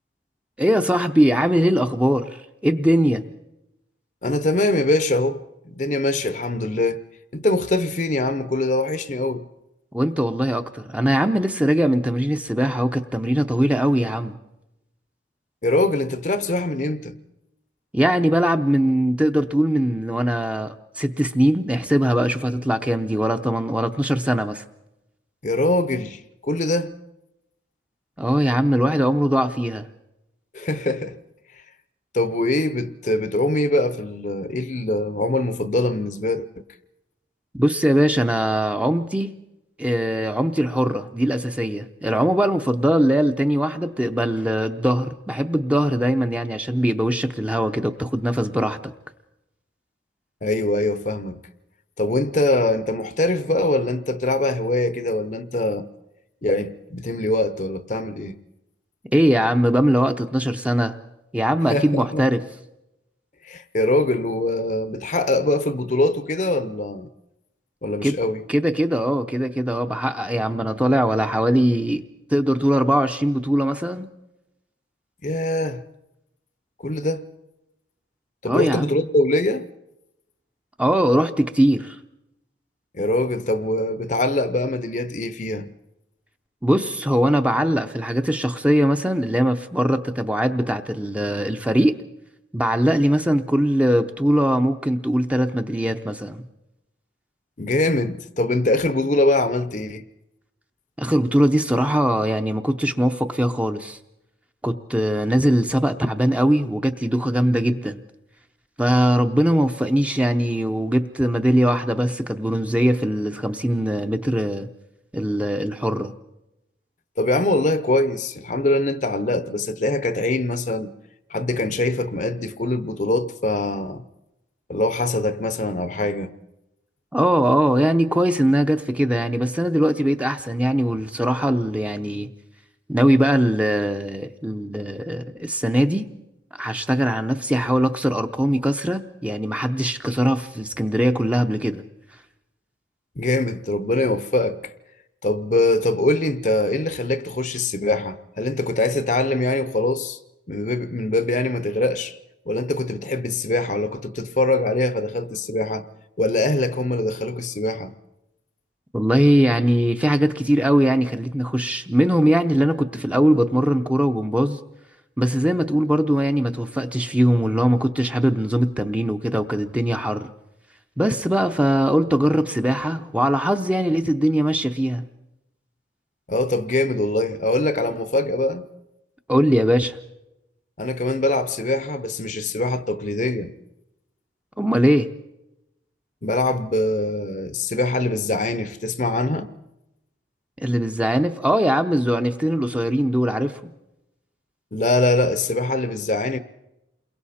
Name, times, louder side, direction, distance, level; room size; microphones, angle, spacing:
voice 1, 0.6-2.3 2.6-3.2 9.9-14.4 17.9-24.6 28.2-29.9 37.5-39.3 39.8-48.9 59.1-61.0 61.3-62.4 68.0-68.2 68.5-72.0 72.3-74.1 78.4-78.9 80.8-82.0 86.6-92.0 92.5-96.4 101.0-104.0 104.6-108.0 108.8-114.7 115.1-116.1 127.1-132.3 132.9-136.1 136.6-141.8 158.9-164.6 165.2-170.3 171.0-175.0 179.3-180.0 184.6-185.1 190.6-193.7, equal, 5° right, 0.7 m, -21 dB
voice 2, 4.2-7.0 7.3-9.5 15.6-17.1 25.4-26.9 30.5-31.2 32.1-36.5 50.4-51.4 52.0-55.9 56.4-58.4 61.7-62.3 63.4-67.1 67.8-68.4 75.2-75.8 76.8-77.2 78.4-79.6 82.9-85.7 97.6-100.0 117.2-120.9 121.3-124.0 124.7-126.3 143.2-144.6 145.2-150.2 150.5-152.2 152.5-155.9 156.2-157.9 176.3-178.7 180.8-183.5 186.2-189.5 194.7-196.4, left 2 dB, 40° left, 0.8 m, -23 dB
29.0 x 22.0 x 4.3 m
head